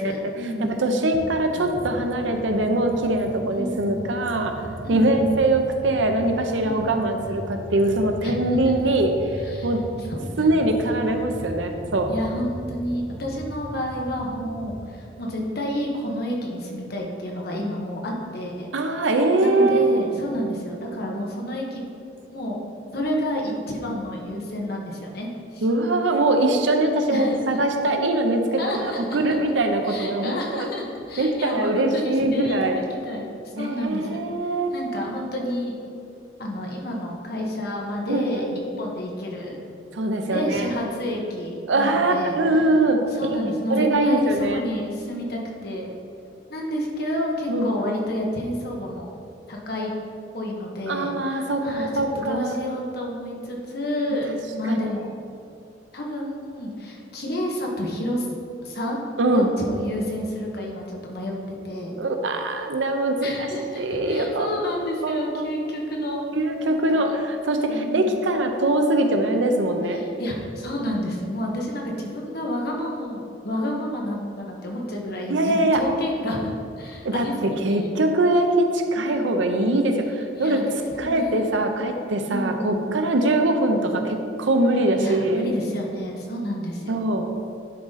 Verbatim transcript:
やっぱ都心からちょっと離れてでも綺麗なところに住むか、利便性良くて何かしらを我慢するかっていうその天秤にもう常に駆られますよね。そういや本当に私の場合はもう、もう絶対この駅に住みたいっていうのが今もうあって、あー、えー、なのでそうなんですよ。だからもうその駅もうそれが一番の優先なんですよね。うわー、もう一緒に私も探したい、いいの見つけたら送るみたいなことができたら嬉しいぐらい。そうなんですよ。なんか本当にあの今の会社まで一本で行ける。そうですよね。始発駅。ああ、うん。そうなんです。それがいいですよね。そこに住みたくてなんですけど、結構割と家賃相場も高いっぽいので、ああ、そっかそっか。どうしようと思いつつ、まあでも多分綺麗さと広さどっちを優先するか今ちょっと迷ってて。うわー、難しいよ。そうなんですよ。究極の究極の。そして駅から遠すぎてもあれですもんね。いや、そうなんです。もう私なんか自分がわがままわがままなのかなって思っちゃうぐらい、いやいやいや、条件がだって結局駅近い方がいいですよ。夜疲れてさ帰ってさ、こっからじゅうごふんとか結構無理だし。無理ですよね。そうなんですよ。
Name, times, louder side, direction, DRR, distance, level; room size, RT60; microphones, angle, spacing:
voice 1, 0.0-1.1 3.5-4.1 4.8-5.3 6.6-7.1 8.2-8.3 8.6-8.9 9.4-9.7 10.0-10.5 12.1-18.7 19.4-21.9 22.3-22.6 22.9-25.7 27.1-27.6 28.6-29.3 29.8-33.3 33.6-34.1 34.7-35.8 36.4-38.4 38.8-39.6 40.3-42.4 43.1-45.9 46.5-49.1 49.5-49.9 50.3-55.1 55.9-58.3 58.6-59.0 59.3-62.0 63.2-66.2 66.6-67.1 67.7-68.1 69.9-76.5 76.8-77.9 79.1-79.3 80.4-80.6 80.9-81.5 82.3-83.0 85.0-87.0, left 1 dB, 55° left, -1 dB, 1.2 m, -30 dB
voice 2, 0.6-4.5 4.9-9.1 9.6-9.8 10.4-12.1 18.7-19.9 25.6-30.7 31.2-32.8 33.6-34.7 38.1-38.6 39.9-40.7 41.7-44.7 47.5-47.7 50.9-52.5 54.6-54.8 59.2-59.5 62.0-63.5 63.7-64.5 64.9-65.4 66.3-70.0 75.3-75.8 77.0-80.6 81.0-85.4 86.9-87.3, right 2 dB, 85° right, 5 dB, 0.7 m, -22 dB
sound 1, 1.1-1.3 1.6-14.9, equal, 60° right, 1.0 m, -37 dB
10.0 x 3.8 x 4.1 m, 2.5 s
head